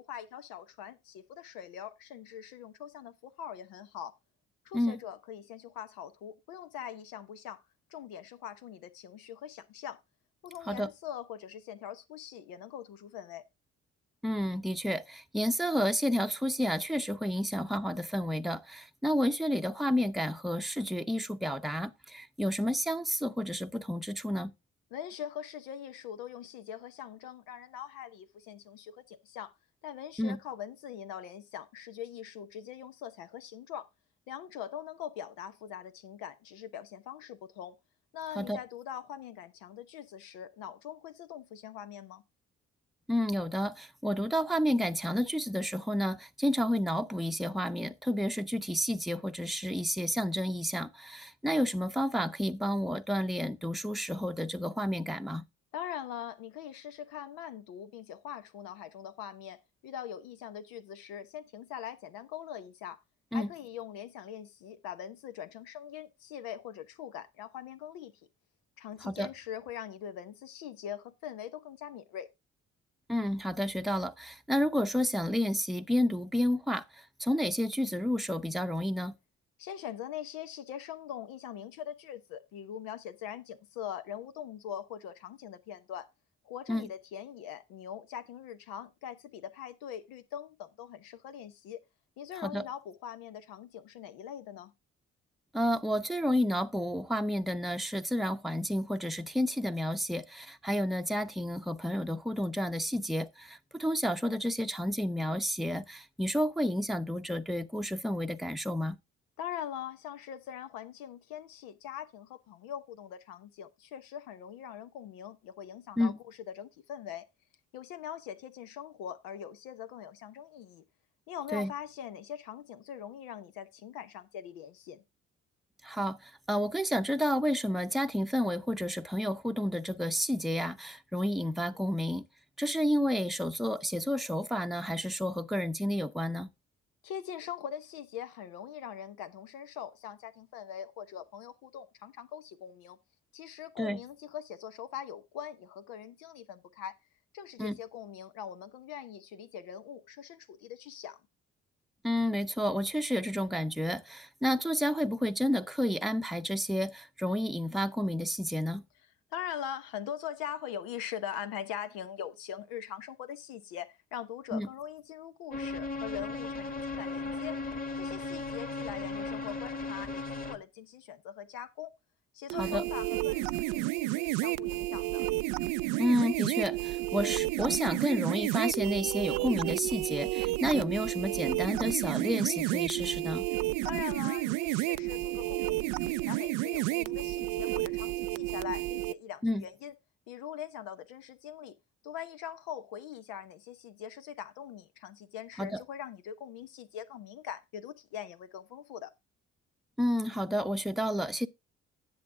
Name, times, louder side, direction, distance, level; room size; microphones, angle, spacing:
voice 1, 0.0-4.1 4.6-7.6 7.9-10.0 10.4-13.4 24.9-29.5 29.8-33.9 34.3-37.8 38.1-42.2 55.7-63.0 63.3-68.1 68.8-72.3 79.6-86.1 86.4-91.8 92.2-94.7 109.4-117.3 117.7-120.8 121.3-125.0 137.0-143.0 143.3-146.9 147.3-151.2 159.3-167.6 167.9-171.9 172.3-175.3 183.8-189.9 190.3-191.7 192.0-199.1, left 10 dB, 70° left, 1.0 m, -42 dB
voice 2, 14.2-24.5 30.2-30.4 38.4-38.6 43.1-55.4 63.3-63.5 69.0-69.3 73.1-79.1 86.7-86.9 92.4-92.6 95.5-109.0 116.0-116.2 121.5-121.7 125.8-132.2 132.6-136.5 143.8-144.0 147.6-147.8 152.0-158.8 164.5-164.7 172.6-172.8 176.0-183.4 189.4-189.6 195.6-195.8 200.0-201.5, equal, ahead, 0.8 m, -31 dB
sound 1, 165.5-170.6, left 3 dB, 25° left, 1.8 m, -36 dB
sound 2, 172.5-189.1, right 19 dB, 65° right, 0.5 m, -31 dB
10.5 x 7.3 x 3.7 m
hypercardioid pair, 45°, 35 cm